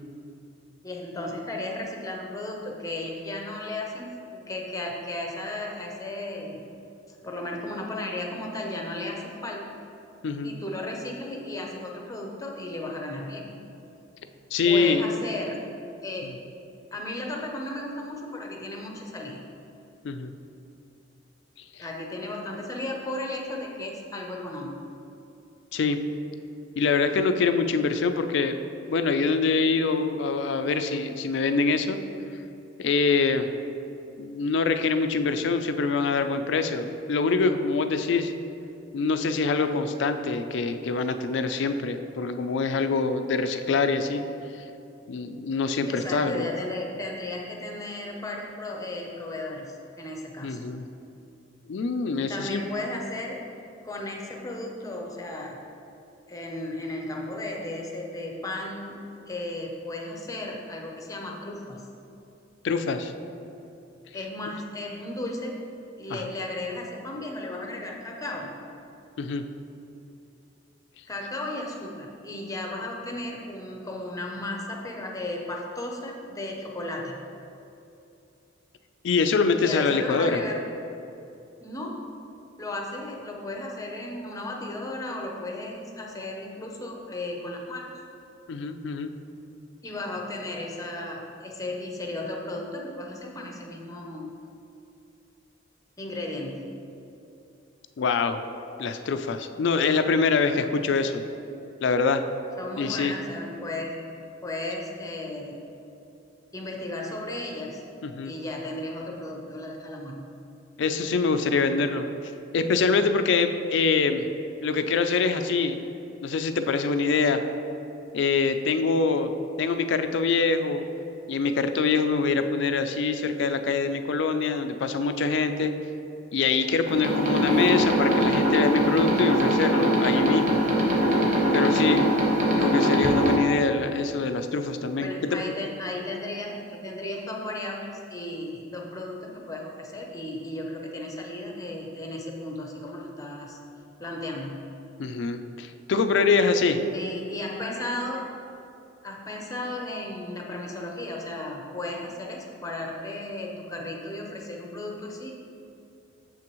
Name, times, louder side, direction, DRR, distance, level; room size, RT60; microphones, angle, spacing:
voice 1, 0.8-6.6 7.2-9.8 10.4-13.6 14.7-15.6 16.0-16.4 16.9-19.4 21.8-24.8 45.9-50.6 52.3-53.4 53.8-55.6 56.3-59.0 59.3-61.9 64.1-65.5 66.0-68.5 71.1-77.2 79.6-80.6 81.6-82.0 82.6-87.9 89.8-94.4 96.0-96.7 102.6-104.0 104.4-105.6 106.5-107.8 108.2-110.3 135.0-143.6 144.0-144.7 146.9-148.3 149.0-155.3, left 1 dB, 20° left, 0 dB, 0.7 m, -35 dB
voice 2, 14.5-15.0 20.0-20.3 25.7-26.0 26.8-28.6 28.9-32.0 32.8-33.5 34.2-38.3 38.9-44.2 45.1-46.5 50.4-50.8 51.7-52.6 62.6-63.1 66.1-66.3 69.2-69.4 79.0-80.4 88.5-89.1 98.0-98.4 98.8-101.2 101.8-102.2 102.8-103.1 108.0-108.3 110.8-112.0 112.5-114.3 114.6-115.9 116.2-117.4 118.1-119.3 119.6-120.8 121.3-125.7 126.3-130.6 131.5-132.1 132.6-135.4 145.0-146.8, left 4 dB, 65° left, 8 dB, 0.4 m, -24 dB
sound 1, 126.8-133.4, equal, 40° right, 1.0 m, -22 dB
6.9 x 6.0 x 3.0 m, 2.7 s
head